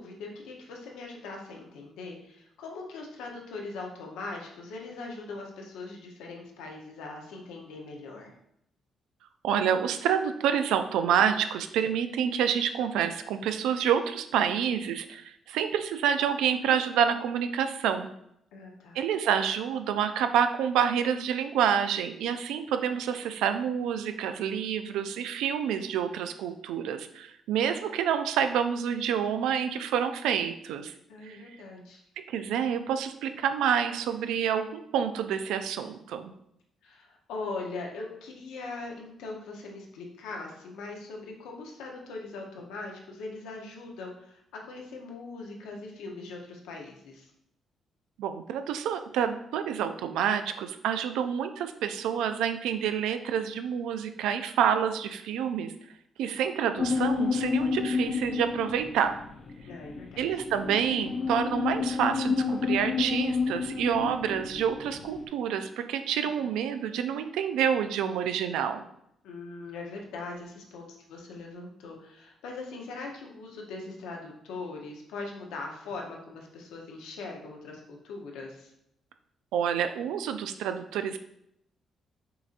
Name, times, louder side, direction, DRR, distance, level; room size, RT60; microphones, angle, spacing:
voice 1, 0.0-8.3 18.5-19.0 31.1-32.0 36.8-47.3 59.6-60.4 66.2-66.4 69.2-78.7, left 3 dB, 90° left, 1 dB, 0.8 m, -41 dB
voice 2, 9.4-18.1 18.9-30.9 31.2-31.4 32.2-36.3 48.2-55.7 56.2-59.2 60.2-68.8 79.5-81.2, right 8 dB, 85° right, 9 dB, 0.3 m, -28 dB
sound 1, 56.8-65.2, left 5 dB, 50° left, 0.4 m, -30 dB
6.7 x 2.7 x 2.5 m, 0.76 s
supercardioid pair, 65°, 0 cm